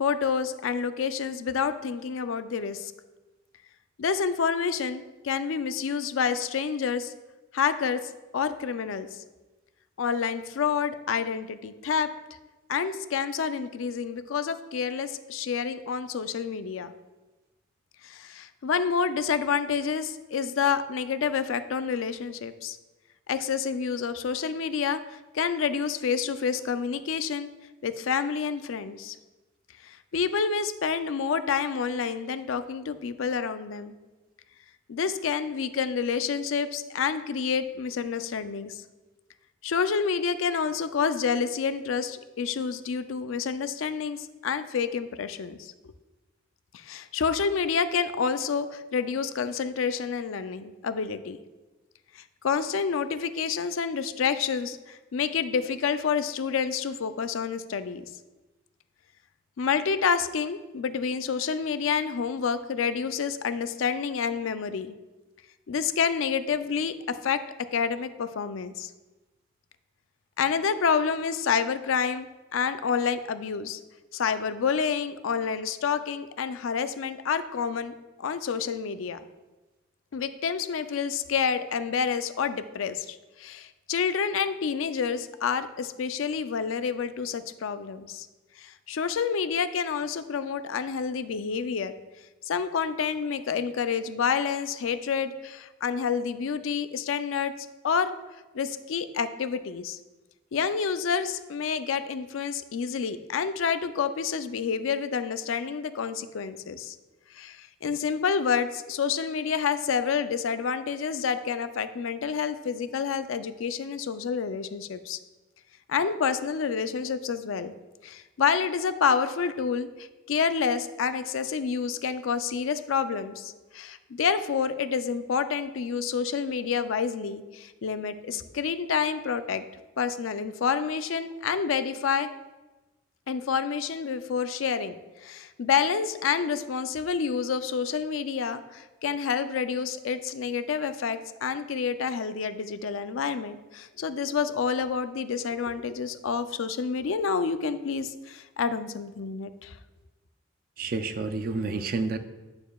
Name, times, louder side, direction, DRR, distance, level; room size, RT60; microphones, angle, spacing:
voice 1, 0.0-2.9 4.0-7.1 7.5-8.0 8.3-9.2 10.0-12.1 12.7-16.9 18.0-22.8 23.3-27.5 27.8-29.2 29.8-33.9 34.9-38.8 39.6-45.7 46.7-51.4 52.2-58.0 59.6-64.9 65.7-67.4 67.7-68.9 70.4-73.8 74.1-79.2 80.1-88.3 88.6-91.9 92.4-97.5 97.8-98.1 98.5-100.0 100.5-106.9 107.3-115.2 115.9-117.7 118.0-129.6 130.0-132.3 133.3-135.0 135.2-149.8, left 6 dB, 85° left, 11 dB, 0.4 m, -28 dB
voice 2, 150.8-152.2, right 3 dB, 45° right, 10 dB, 0.4 m, -29 dB
9.0 x 6.8 x 2.3 m, 1.1 s
head